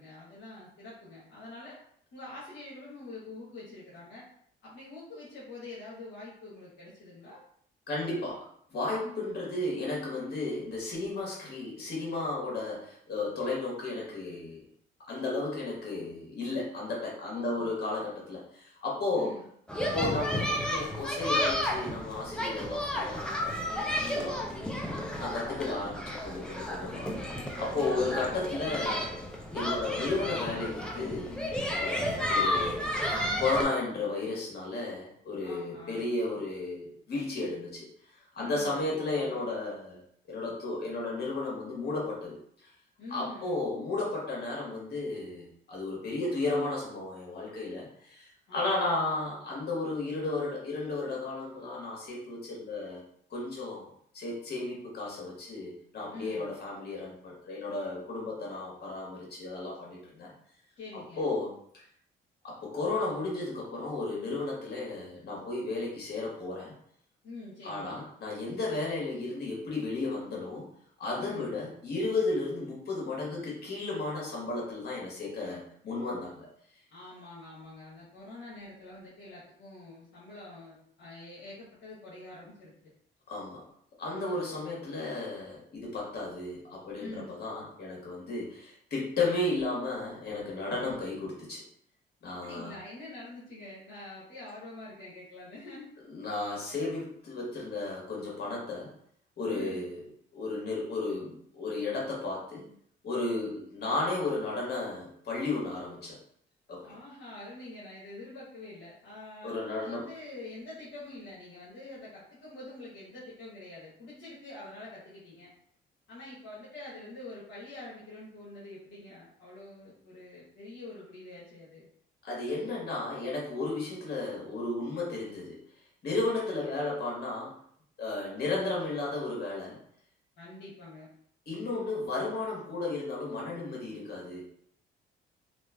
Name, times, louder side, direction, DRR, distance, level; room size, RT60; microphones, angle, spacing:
voice 1, 0.0-1.8 2.1-4.3 4.6-7.4 9.0-9.5 17.3-17.8 19.1-19.5 24.0-24.3 27.7-28.3 35.4-36.1 38.4-39.4 43.0-43.6 48.5-49.1 56.1-56.5 60.8-61.3 67.2-68.1 71.1-71.5 76.9-82.7 84.1-84.5 87.0-87.3 92.3-95.9 99.5-99.8 106.8-115.5 116.1-121.8 126.3-126.7 130.4-131.1, left 2 dB, 70° left, -8 dB, 1.0 m, -46 dB
voice 2, 7.9-14.6 15.1-19.4 19.9-24.8 25.2-27.1 27.6-29.2 29.5-31.3 31.8-32.8 33.4-40.0 40.3-42.7 43.1-53.0 53.3-60.3 61.2-61.8 62.4-66.7 67.6-70.6 71.0-76.5 83.3-83.6 84.0-91.6 92.2-92.7 96.1-98.9 99.4-100.0 100.3-102.7 103.0-106.2 106.7-106.9 109.4-110.0 122.2-125.6 126.0-127.5 128.0-129.8 131.5-134.4, left 2 dB, 55° left, -4 dB, 1.3 m, -34 dB
sound 1, 19.7-33.6, left 1 dB, 5° left, 0.5 m, -32 dB
3.0 x 2.5 x 2.3 m, 0.65 s
cardioid pair, 90°, 20 cm